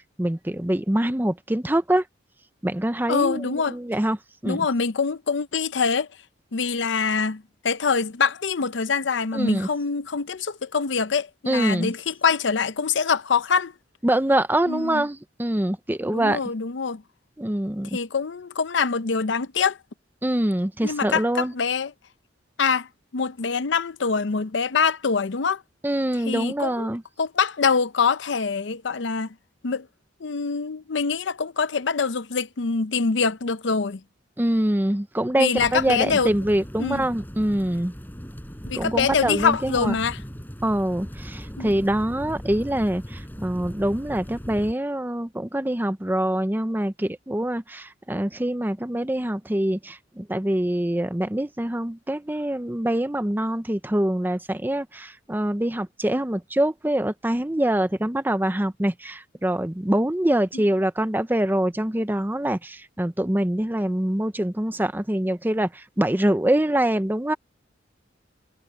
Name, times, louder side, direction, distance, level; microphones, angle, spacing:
voice 1, 0.2-2.0 2.6-4.2 4.4-4.6 9.3-9.7 11.5-11.9 14.0-16.4 17.4-18.0 20.2-21.5 25.8-27.0 34.4-37.9 38.7-39.9 40.6-67.3, right 1 dB, 10° right, 0.6 m, -24 dB
voice 2, 3.1-3.8 4.5-6.1 6.5-13.7 14.7-15.1 16.1-17.0 17.9-19.8 20.8-21.9 22.6-22.9 23.1-25.6 26.3-26.9 27.2-29.3 29.6-29.9 30.2-34.0 35.4-36.3 36.8-37.0 38.7-40.2 41.6-41.7 60.5-60.6, left 5 dB, 75° left, 0.7 m, -24 dB
sound 1, 35.6-44.7, equal, 10° left, 4.8 m, -38 dB
head